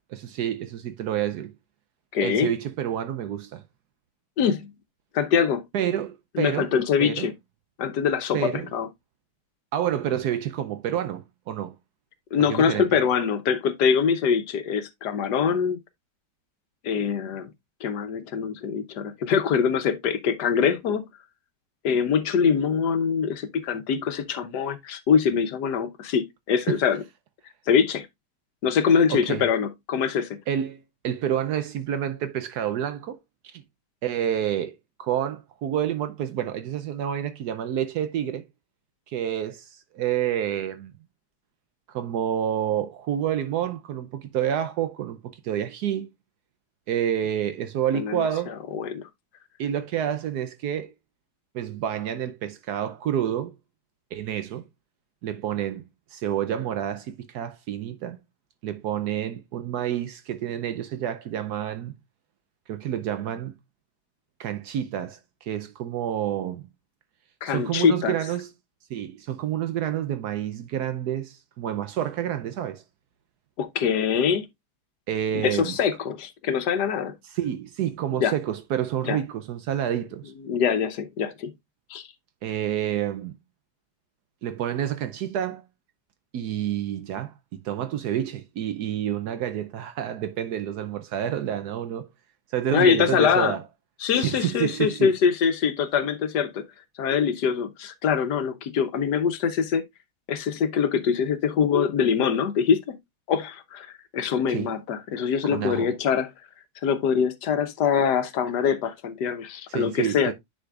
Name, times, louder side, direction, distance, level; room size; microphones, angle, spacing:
voice 1, 0.1-1.5 2.2-3.6 5.7-6.7 7.0-7.3 8.3-8.7 9.7-11.7 12.5-13.0 26.7-26.8 29.1-29.5 30.5-33.2 33.5-33.6 34.0-38.5 39.1-40.9 41.9-46.1 46.9-48.5 49.6-50.9 51.5-53.6 54.1-54.6 55.2-58.2 58.6-61.9 62.7-63.5 64.4-66.7 67.4-68.5 68.9-72.8 75.1-75.8 77.3-80.3 82.4-83.3 84.4-85.6 86.3-92.1 92.5-93.6 94.2-95.1 104.5-104.7 105.4-105.9 109.7-110.3, right 10 dB, 75° right, 1.2 m, -29 dB
voice 2, 2.1-2.5 4.4-4.7 5.1-5.6 6.3-7.3 7.8-8.9 12.3-15.8 16.8-17.5 17.8-21.1 21.8-27.0 27.7-28.1 28.6-30.4 47.9-49.1 67.4-68.2 73.6-74.5 75.3-77.1 78.2-78.3 79.0-79.2 80.4-81.5 81.9-82.1 92.7-93.6 94.0-96.6 97.0-99.8 100.3-103.0 103.3-103.9 104.1-106.3 106.8-110.3, left 7 dB, 75° left, 1.5 m, -24 dB
10.0 x 5.1 x 2.3 m
omnidirectional pair, 1.8 m